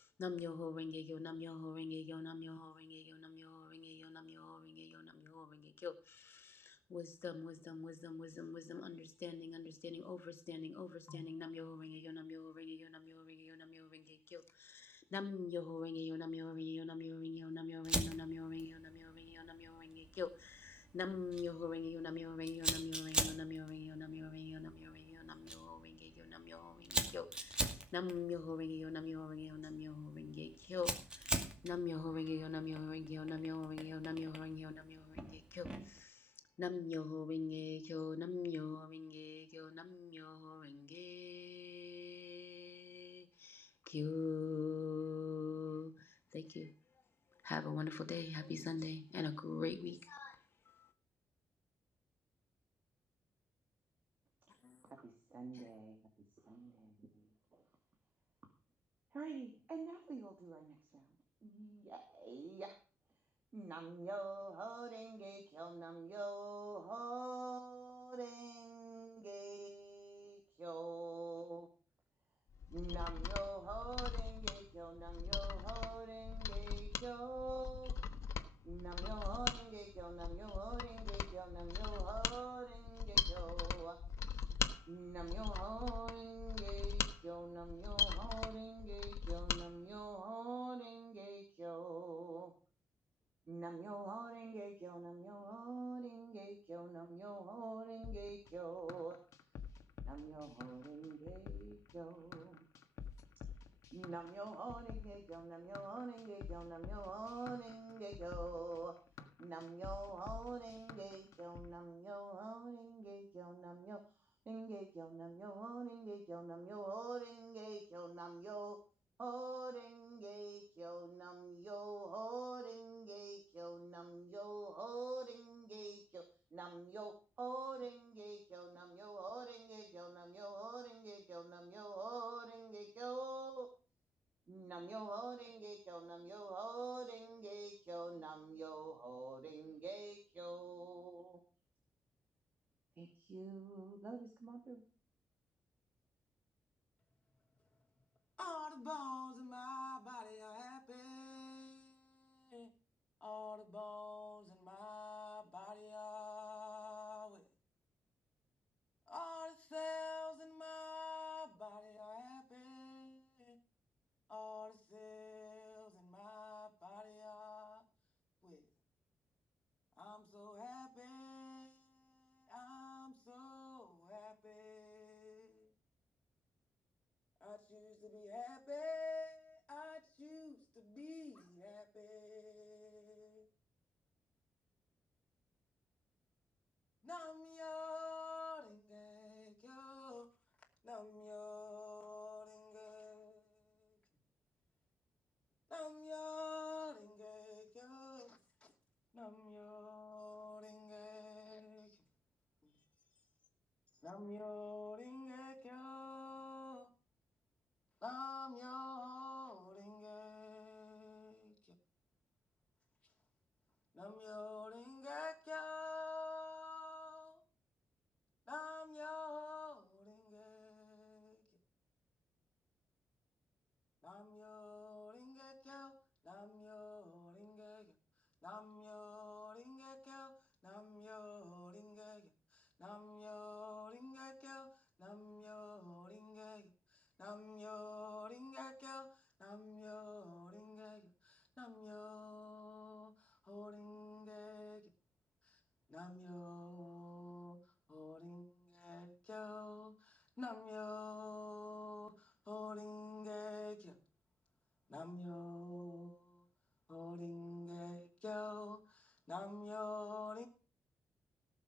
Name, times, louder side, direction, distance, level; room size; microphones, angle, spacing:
voice 1, 0.0-46.7 47.4-50.9 54.6-54.8 55.5-55.6, left 5 dB, 50° left, 1.8 m, -45 dB
Fire, 17.8-36.0, right 1 dB, 15° right, 2.2 m, -44 dB
voice 2, 54.8-56.0 56.4-57.6 59.1-61.1 61.4-62.8 63.5-71.7 72.7-78.0 78.6-84.0 84.9-92.5 93.5-99.2 100.1-102.7 103.9-108.9 109.4-118.8 119.2-126.2 126.5-133.7 134.5-141.4 143.0-144.8, right 3 dB, 40° right, 2.5 m, -47 dB
Mechanisms, 72.5-89.6 90.0-90.1, left 6 dB, 70° left, 1.1 m, -41 dB
sound 1, 98.0-111.7, left 7 dB, 85° left, 1.5 m, -50 dB
voice 3, 148.4-152.7 153.2-157.4 159.1-163.6 164.3-167.9 168.4-168.6 170.0-175.7 177.4-183.5 187.0-190.3 190.8-194.0 195.7-198.7 199.1-202.0 202.6-202.8 204.0-206.9 208.0-211.7 213.9-217.4 218.5-221.4 224.0-225.9 226.2-227.9 228.4-230.3 230.6-244.8 245.4-245.6 245.9-247.6 247.9-254.0 254.9-256.5 256.9-260.5, left 3 dB, 20° left, 2.6 m, -50 dB
17.5 x 7.0 x 5.0 m
cardioid pair, 120°, 5 cm